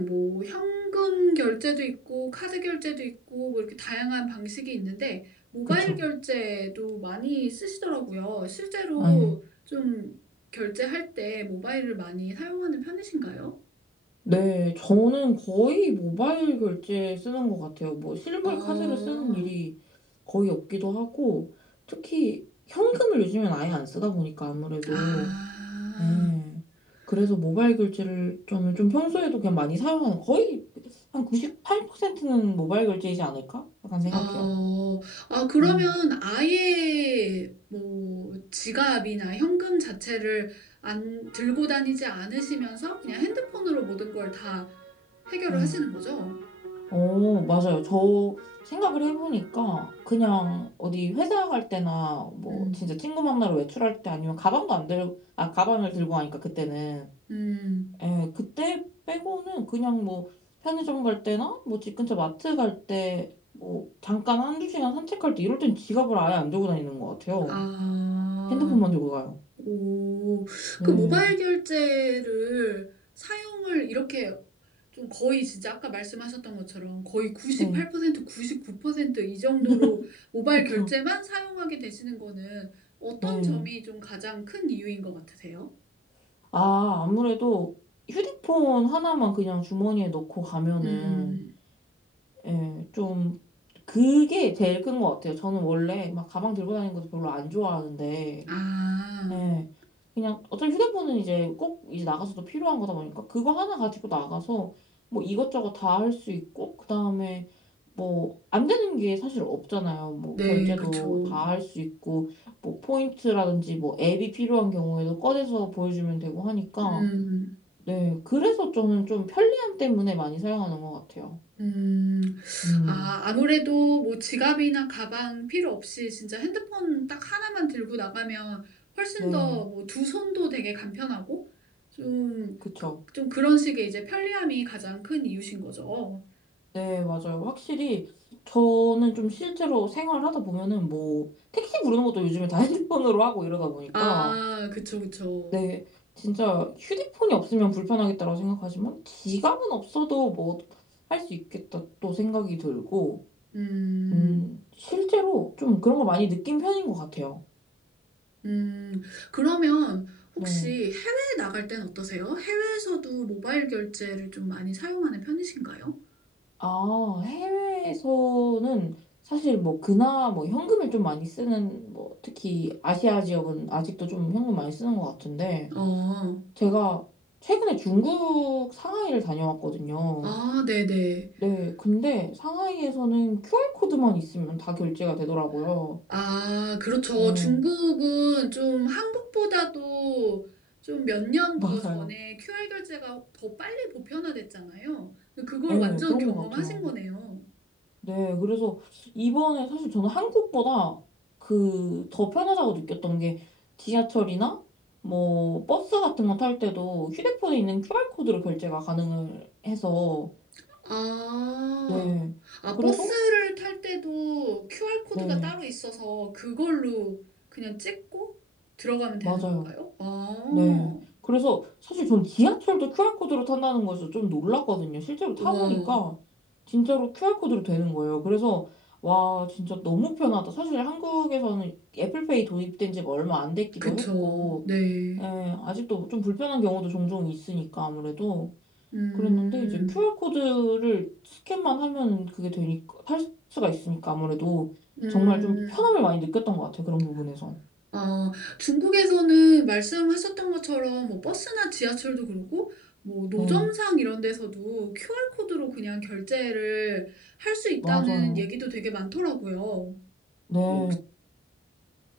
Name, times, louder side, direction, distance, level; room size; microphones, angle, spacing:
voice 1, 0.0-5.2 5.5-9.4 9.7-10.1 10.5-13.5 18.4-19.5 24.8-26.3 34.1-44.7 45.3-46.4 52.5-52.8 57.3-57.9 67.5-68.8 69.6-72.9 73.2-74.4 75.0-80.0 80.3-82.7 83.0-85.7 90.8-91.5 98.5-99.5 110.3-111.5 116.8-117.5 121.6-128.6 129.0-131.4 132.0-136.2 143.9-145.6 153.5-154.4 158.4-165.9 175.7-176.4 180.2-181.3 186.1-190.4 190.9-195.1 195.4-197.4 210.8-212.1 212.5-217.2 217.6-218.3 218.8-221.0 225.4-226.0 233.8-235.3 238.9-240.0 245.0-245.9 247.9-252.7 253.0-260.0 260.7-261.0, right 3 dB, 45° right, 0.9 m, -28 dB
voice 2, 9.0-9.4 14.3-19.7 20.3-21.4 21.9-22.4 22.7-25.3 26.0-26.6 27.1-30.6 31.1-34.5 35.6-35.8 45.5-45.8 46.9-48.3 48.6-55.1 55.4-57.1 58.0-58.8 59.1-60.2 60.6-63.3 63.5-67.6 68.5-69.4 70.8-71.2 77.6-77.8 79.6-79.8 80.8-80.9 83.2-83.7 86.5-87.7 88.1-91.4 92.4-93.3 93.9-98.5 99.3-99.6 100.2-104.7 105.1-107.4 108.0-112.2 112.6-117.0 117.9-121.4 122.6-123.1 129.2-129.6 132.8-133.0 136.7-138.0 138.5-141.3 141.5-144.3 145.5-145.8 146.2-150.6 151.1-153.2 154.1-157.4 160.4-160.7 166.6-168.9 169.2-175.7 176.6-177.0 177.4-180.3 181.4-186.0 187.2-187.5 191.6-192.1 195.7-196.9 198.0-201.0 201.4-203.4 203.8-204.6 205.0-210.3 211.9-212.3 212.8-213.1 215.1-215.5 219.2-219.7 220.5-220.9 221.2-226.1 226.7-228.6 229.0-234.6 235.2-238.5 239.2-243.2 243.5-244.6 245.1-247.6 253.3-253.7 257.8-258.5 260.5-261.0, equal, 25° left, 0.6 m, -26 dB
sound 1, 41.2-50.7, right 4 dB, 80° right, 0.6 m, -43 dB
6.1 x 2.2 x 3.0 m
head